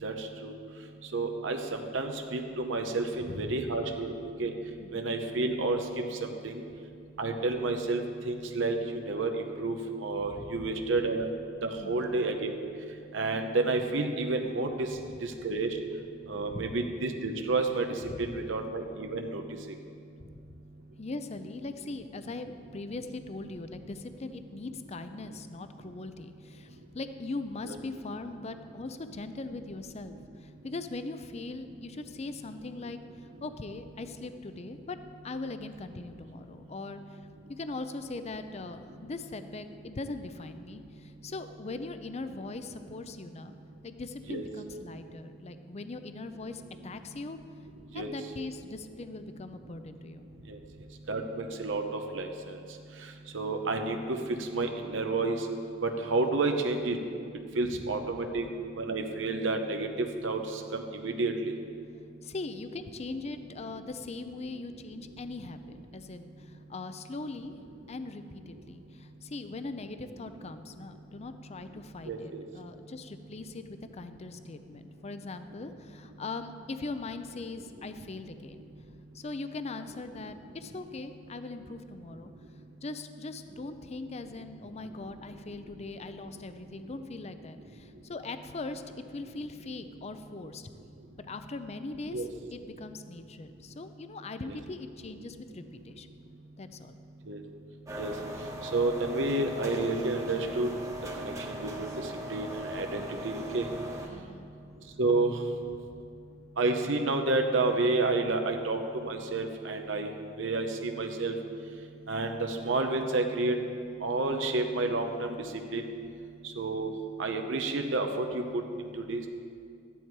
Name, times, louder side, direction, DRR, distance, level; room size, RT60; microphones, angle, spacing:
voice 1, 0.0-0.5 1.1-4.1 4.4-4.5 4.9-6.6 7.2-11.3 11.6-12.5 13.1-14.9 15.2-15.8 16.3-17.9 18.2-19.4 27.6-27.8 44.3-44.4 47.9-48.1 50.5-50.6 51.1-52.6 53.3-55.5 55.8-57.0 57.6-58.5 58.8-59.9 60.2-61.3 72.1-72.4 92.1-92.3 97.3-97.4 98.0-98.1 98.7-100.7 101.2-103.7 105.0-105.3 106.6-110.1 110.4-111.3 112.1-113.5 114.0-115.4 115.7-115.9 116.6-116.9 117.2-118.6 119.0-119.2, right 3 dB, 85° right, 4 dB, 0.8 m, -30 dB
voice 2, 3.2-3.7 4.8-5.1 10.3-10.6 11.8-12.1 16.2-16.7 18.1-18.4 20.2-20.6 21.0-22.5 22.7-35.0 35.2-37.2 37.5-43.5 43.8-47.4 47.9-50.4 62.2-67.5 67.9-78.7 79.1-82.3 82.8-88.8 89.1-90.7 91.2-96.2 96.6-96.9 104.1-104.5, left 3 dB, 35° left, 9 dB, 0.5 m, -40 dB
sound 1, 97.8-104.1, equal, 20° right, 1.3 m, -39 dB
13.5 x 10.0 x 4.7 m, 2.4 s
head